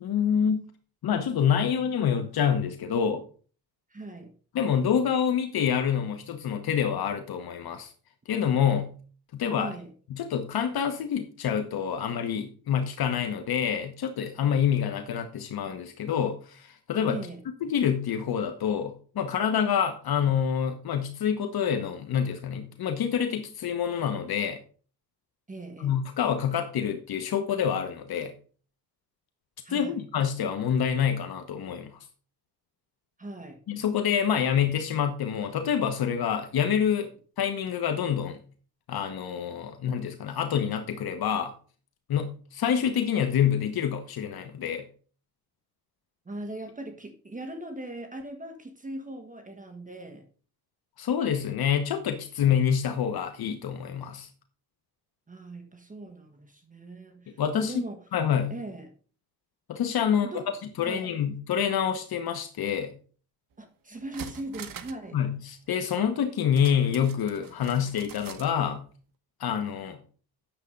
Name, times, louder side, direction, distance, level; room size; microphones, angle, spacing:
voice 1, 0.0-0.7 1.0-3.2 4.5-7.9 8.3-8.9 9.3-9.7 10.1-17.2 17.6-24.6 25.8-28.3 29.7-32.0 33.7-37.1 37.4-38.4 38.9-41.5 42.1-44.9 51.0-54.3 57.4-57.9 58.1-58.5 59.7-60.3 60.8-62.9 65.1-68.8 69.4-70.0, left 8 dB, 70° left, 1.1 m, -27 dB
voice 2, 3.9-4.3 9.6-9.9 17.1-17.4 25.5-26.0 29.6-30.0 33.2-33.6 46.2-50.2 55.3-58.0 58.5-58.9 60.1-60.5 60.8-61.1 63.6-65.2, right 2 dB, 20° right, 1.4 m, -39 dB
sound 1, 63.5-63.6 64.0-65.1 65.4-65.5 66.6-68.5 68.9-69.0, right 7 dB, 60° right, 1.1 m, -44 dB
9.2 x 7.2 x 5.2 m
cardioid pair, 125°, 39 cm